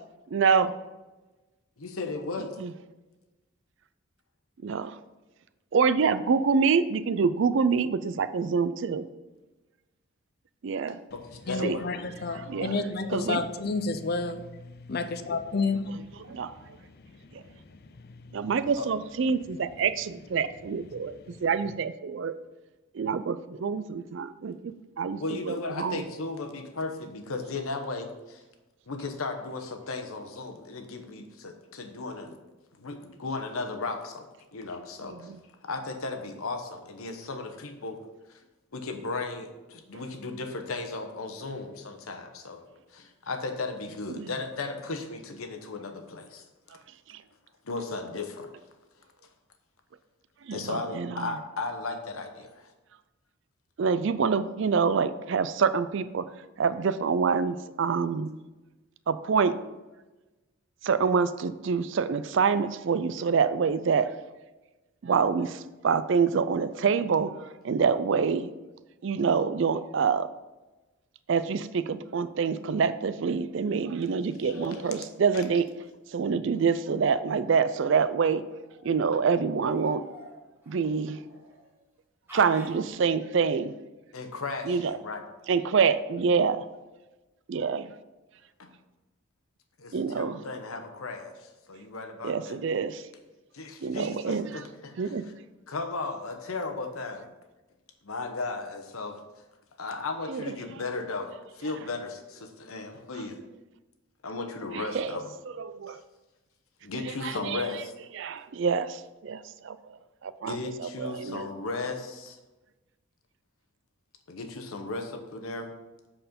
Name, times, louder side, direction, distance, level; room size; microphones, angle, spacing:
voice 1, 0.3-0.7 2.6-2.7 4.6-4.9 5.7-9.1 10.6-11.0 11.6-11.8 12.3-12.8 13.1-13.4 15.9-16.0 16.2-16.5 17.3-17.4 18.3-21.1 21.4-22.4 22.9-26.0 35.0-35.4 44.2-44.3 47.1-47.2 50.4-51.4 53.8-56.3 56.6-58.3 59.1-59.6 60.8-64.2 65.0-68.5 69.0-70.3 71.3-75.7 76.1-78.4 78.8-80.0 80.7-81.2 82.3-83.7 84.6-85.0 85.5-86.7 87.5-87.9 89.9-90.4 92.2-93.0 93.8-94.6 95.0-95.2 100.3-100.5 104.7-105.2 105.4-106.0 107.2-107.6 108.1-111.5, right 5 dB, 55° right, 0.4 m, -26 dB
voice 2, 1.8-2.5 11.1-11.2 11.5-11.9 18.8-18.9 25.2-28.4 28.9-32.4 32.8-34.2 34.5-35.3 35.6-38.0 38.3-38.4 38.7-42.6 42.9-46.4 47.6-48.5 50.5-52.7 74.4-74.5 84.1-85.2 88.6-88.7 89.8-92.6 93.5-95.1 95.7-97.3 98.0-99.2 99.8-101.3 101.5-103.4 104.2-105.3 105.9-106.0 106.8-107.9 110.4-112.4 114.3-115.7, left 3 dB, 80° left, 0.9 m, -35 dB
voice 3, 11.5-14.4 14.9-15.9 18.1-18.2 21.0-21.1, left 3 dB, 45° left, 0.5 m, -30 dB
sound 1, 74.5-75.1 76.6-77.8 78.5-79.0 79.6-81.7 82.3-82.9, equal, 10° right, 1.7 m, -48 dB
7.8 x 4.3 x 5.2 m
head